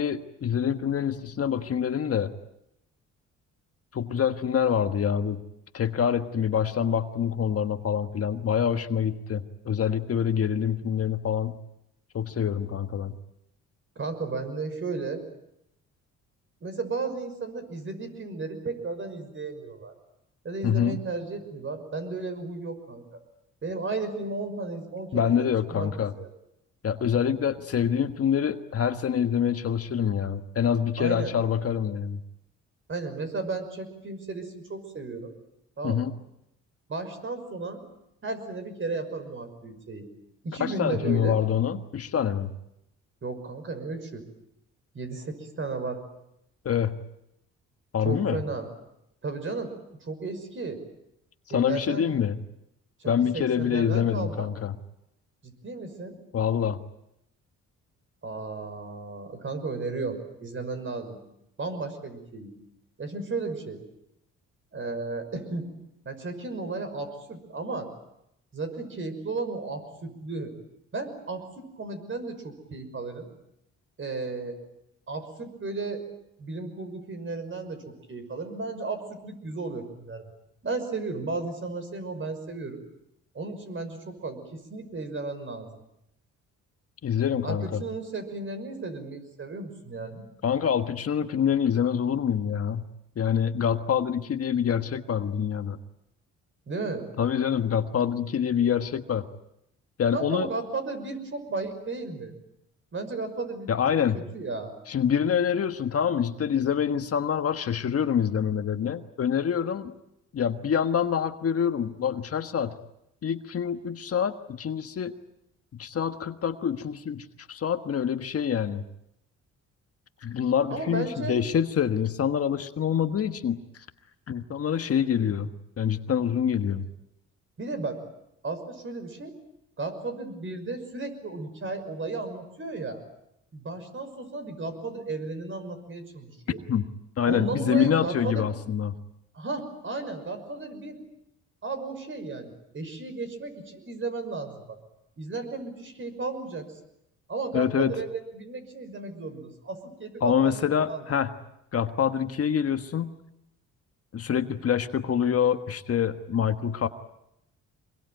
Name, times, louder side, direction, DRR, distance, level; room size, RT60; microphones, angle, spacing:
voice 1, 0.0-2.3 3.9-5.4 5.7-11.6 12.1-13.1 20.6-21.0 25.1-26.1 26.8-32.2 35.8-36.1 40.6-42.5 46.6-47.0 47.9-48.4 51.5-52.4 53.1-54.7 56.3-56.8 87.0-87.8 90.4-92.9 93.2-95.8 97.2-99.3 100.0-100.5 103.7-104.2 104.9-109.9 110.3-112.8 113.2-115.1 115.7-118.8 120.2-123.6 124.3-125.5 125.8-126.9 136.7-136.9 137.2-138.9 147.5-147.9 150.2-151.3 151.7-153.1 154.1-156.9, left 8 dB, 50° left, 9 dB, 1.5 m, -26 dB
voice 2, 14.0-15.2 16.6-19.9 20.4-23.2 23.6-26.3 31.0-31.3 32.9-35.3 35.8-36.1 36.9-37.8 38.2-40.1 40.4-41.4 43.2-44.2 44.9-46.0 48.0-48.7 49.2-50.8 51.5-52.1 53.0-54.5 55.4-56.2 58.2-61.2 61.6-62.5 63.0-63.8 64.7-65.7 66.0-67.9 68.5-70.5 70.9-73.3 74.0-74.6 75.1-76.0 76.4-80.3 80.6-82.8 83.3-85.7 87.4-90.2 96.7-97.1 100.1-102.4 102.9-103.7 104.1-104.7 120.7-121.4 127.6-128.0 128.4-129.3 129.8-133.0 133.5-136.6 137.3-138.5 139.3-141.0 141.6-144.8 145.2-146.7 147.3-148.1 148.3-151.2, right 3 dB, 40° right, 7 dB, 6.0 m, -34 dB
25.5 x 22.5 x 9.3 m, 0.81 s
cardioid pair, 90°, 30 cm